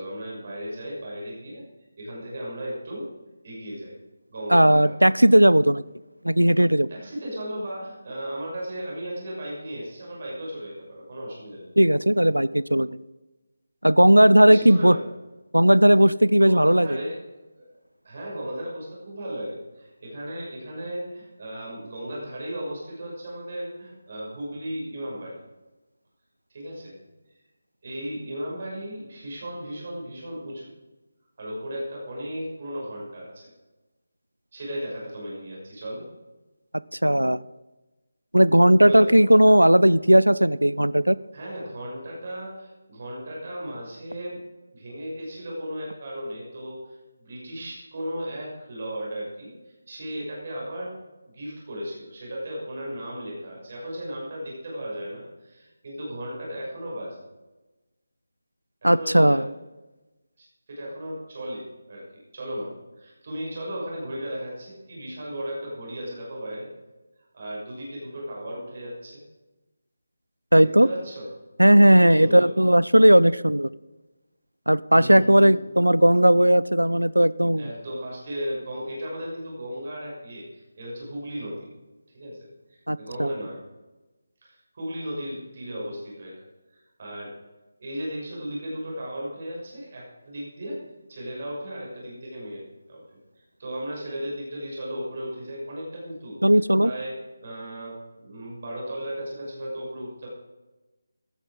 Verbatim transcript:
আমরা বাইরে যাই, বাইরে গিয়ে এখান থেকে আমরা একটু এগিয়ে যাই গঙ্গার আহ ধারে। ট্যাক্সিতে যাবো তবে, নাকি হেঁটে হেঁটে যাবো? ট্যাক্সিতে চলো, বা আহ, আমার কাছে, আমি আজকে বাইক নিয়ে এসেছি, আমার বাইকেও চলে যেতে পারো, কোনো অসুবিধা নেই। ঠিক আছে, তাহলে বাইকে চলো যাই। আর গঙ্গার ধারে বেশি কি দূরে ব- নয়। গঙ্গার ধারে বসতে কি বেশ ভালো গঙ্গার লাগে? ধারে, হ্যাঁ গঙ্গার ধারে বসতে খুব ভালো লাগে। এখানে এখানে আহ গঙ্গার ধারেই অবস্থিত হচ্ছে আমাদের আহ, হুগলি ইমামবাড়ি। ঠিক আছে। এই ইমামবাড়ি ভীষণ ভীষণ ভীষণ উঁচু, আর ওপরে একটা অনেক পুরনো ঘন্টা আছে, সেটাই দেখাতে তোমায় নিয়ে যাচ্ছি, চলো। আচ্ছা, মানে ঘন্টাটার কি বুঝলে? কোনো আলাদা ইতিহাস আছে নাকি এই ঘন্টাটার? হ্যাঁ, ঘন্টাটা ঘন্টাটা মাঝে ভেঙে গেছিল কোনো এক কারণে, তো ব্রিটিশ কোনো এক লর্ড আর কি, সে এটাকে আবার গিফট করেছিল, সেটাতে ওনার নাম লেখা আছে, এখন সে নামটা দেখতে পাওয়া যায় না, কিন্তু ঘন্টাটা এখনো বাজে, এখনো আচ্ছা, সেটা সেটা এখনো চলে আর কি, চলমান। তুমি চলো ওখানে, ঘড়িটা দেখাচ্ছি, কি বিশাল বড় একটা ঘড়ি আছে দেখো বাইরে, আর দুদিকে দুটো টাওয়ার উঠে যাচ্ছে, তাই তো। দেখতে পাচ্ছো? হ্যাঁ হ্যাঁ ভীষণ হ্যাঁ, এটা সুন্দর। তো আসলেই অনেক সুন্দর। আর পাশে হুম, খুব। একেবারে তোমার গঙ্গা বয়ে যাচ্ছে, তার মানে তো একদম। একদম পাশ দিয়ে গং- এটা আমাদের কিন্তু গঙ্গার এক ইয়ে, এ হচ্ছে হুগলি নদী। ঠিক আছে। আচ্ছা, গঙ্গা নয়, হুগলি নদীর তীরে অবস্থিত এটা। আর এই যে দেখছো দুদিকে দুটো টাওয়ার উঠে যাচ্ছে, একটা দিক দিয়ে ছেলেরা ওঠে, আর একটা দিক দিয়ে মেয়েরা ওঠে। তো আমরা ছেলেদের দিকটা দিয়ে চলো ওপরে উঠে যাই, অনেকটা কিন্তু, চলো চলো। প্রায় আহ উম, বারো তলার কাছাকাছি হয়তো ওপরে উঠতে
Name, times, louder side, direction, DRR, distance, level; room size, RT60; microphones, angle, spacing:
voice 1, 0.0-1.6 2.0-3.1 3.4-4.0 4.3-5.1 6.9-11.7 14.4-15.0 16.4-17.2 17.5-17.8 18.0-25.4 26.5-27.0 27.8-30.7 31.4-33.5 34.5-36.0 38.8-39.3 41.3-44.4 44.7-50.9 51.2-57.2 58.8-59.5 60.4-66.7 67.3-69.2 70.8-71.3 71.8-72.5 74.9-75.6 77.6-81.6 82.1-83.6 84.4-86.5 86.7-87.4 87.8-90.8 91.1-92.6 92.9-100.3, equal, 40° right, -3 dB, 6.4 m, -35 dB
voice 2, 4.5-5.8 6.2-6.9 11.8-13.0 13.8-15.0 15.5-17.0 37.0-37.4 38.3-41.2 58.8-59.5 70.5-70.9 71.6-73.7 74.7-77.7 82.9-83.3 96.4-96.9, right 1 dB, 80° right, 19 dB, 0.5 m, -17 dB
15.5 x 13.0 x 5.0 m, 1.1 s
figure-of-eight pair, 155°, 0 cm